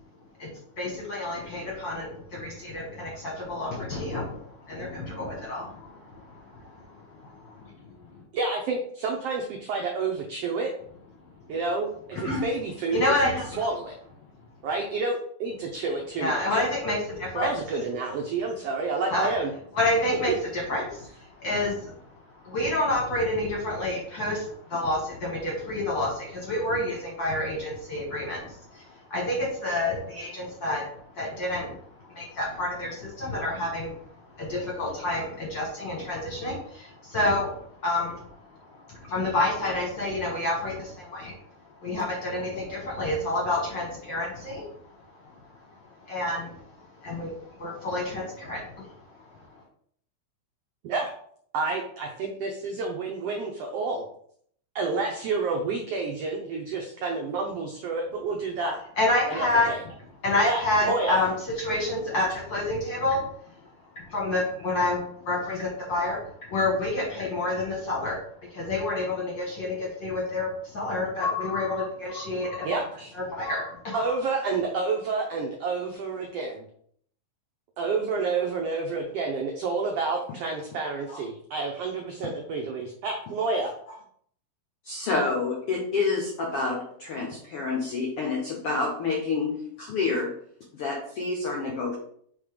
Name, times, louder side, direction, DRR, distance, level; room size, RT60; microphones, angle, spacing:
voice 1, 0.4-8.1 12.2-12.4 12.9-13.7 16.2-17.5 19.1-19.3 19.7-22.0 22.2-34.0 34.3-41.4 41.8-44.7 45.2-45.4 46.0-49.6 59.0-59.7 60.2-63.3 63.9-68.2 68.5-72.7 73.1-74.2, left 2 dB, 55° left, -3 dB, 1.3 m, -29 dB
voice 2, 8.3-10.7 11.5-13.2 13.6-13.9 14.6-16.6 17.3-19.5 50.8-51.1 51.5-54.0 54.7-58.8 59.3-59.8 60.5-61.2 72.6-73.1 73.9-76.7 77.8-83.7, right 3 dB, 85° right, 1 dB, 1.3 m, -29 dB
voice 3, 84.8-90.4 90.7-92.0, left 4 dB, 75° left, 0 dB, 1.3 m, -28 dB
5.4 x 3.6 x 5.0 m, 0.64 s
omnidirectional pair, 3.7 m